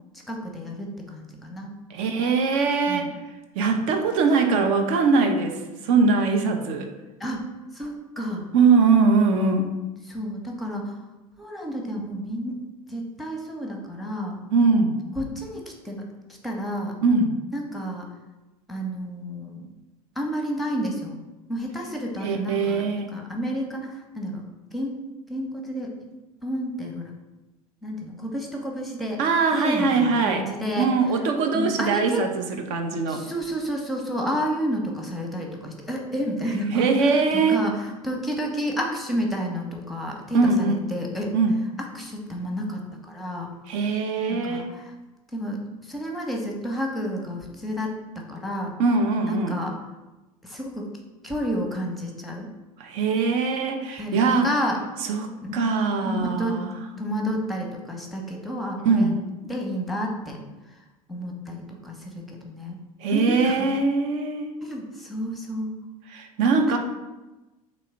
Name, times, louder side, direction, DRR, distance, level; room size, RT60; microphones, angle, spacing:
voice 1, 0.3-1.7 2.9-3.1 4.4-4.7 7.2-8.4 10.0-10.9 11.4-14.4 15.2-16.0 16.4-16.9 17.5-18.1 18.7-19.7 20.2-21.2 21.5-24.4 24.7-25.0 25.3-25.9 26.4-27.1 27.8-29.2 29.5-30.9 31.5-32.2 33.1-36.9 37.3-41.3 41.9-43.5 44.3-44.9 45.3-48.7 49.3-49.7 50.4-50.9 51.2-52.5 54.0-54.8 55.4-55.6 56.0-56.7 57.0-59.1 59.5-60.4 61.1-62.8 63.1-63.7 64.6-65.7 66.7-66.8, equal, ahead, 1 dB, 0.8 m, -30 dB
voice 2, 1.9-3.1 3.6-6.9 8.5-9.7 14.5-15.0 17.0-17.4 22.2-23.1 29.2-30.4 30.8-32.4 32.7-33.2 36.7-37.6 40.3-40.8 41.3-41.6 43.7-44.7 48.8-49.6 52.8-54.5 55.1-56.8 58.8-59.2 63.0-64.5 66.1-66.8, right 4 dB, 55° right, 5 dB, 0.6 m, -22 dB
3.8 x 3.0 x 4.5 m, 1.1 s
figure-of-eight pair, 70°, 19 cm